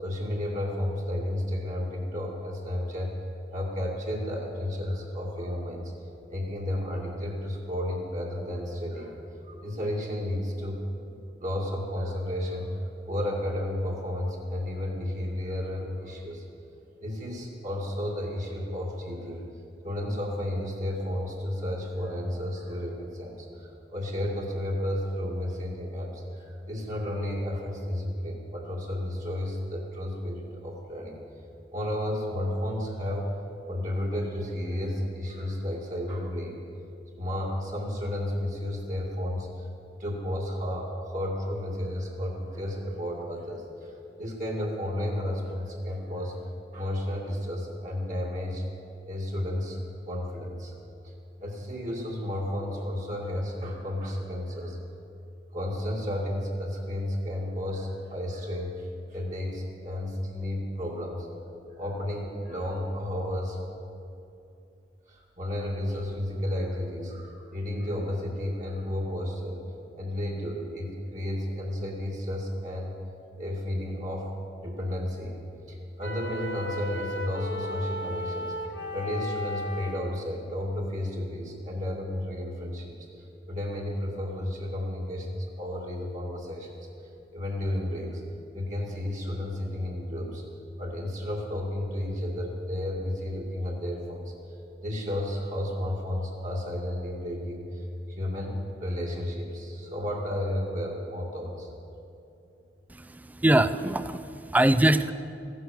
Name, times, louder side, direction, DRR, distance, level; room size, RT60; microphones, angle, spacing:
voice 1, 0.0-3.1 3.5-5.9 6.3-10.8 11.4-12.7 13.1-16.4 17.0-19.4 19.8-31.2 31.7-33.3 33.7-36.6 37.2-39.7 40.0-43.9 44.2-46.4 46.7-48.6 49.1-49.8 50.1-50.7 51.0-51.1 51.4-54.8 55.5-61.3 61.8-63.6 65.1-69.7 70.0-73.0 73.4-74.3 74.6-78.6 78.9-82.9 83.5-86.8 87.3-88.2 88.5-90.4 90.8-94.3 94.8-101.7, left 1 dB, 45° right, -3 dB, 2.2 m, -32 dB
sound 1, 76.0-80.0, left 1 dB, 75° left, 1.5 m, -35 dB
voice 2, 102.9-105.1, right 1 dB, 10° right, 12 dB, 0.4 m, -23 dB
16.0 x 10.5 x 7.0 m, 2.7 s
head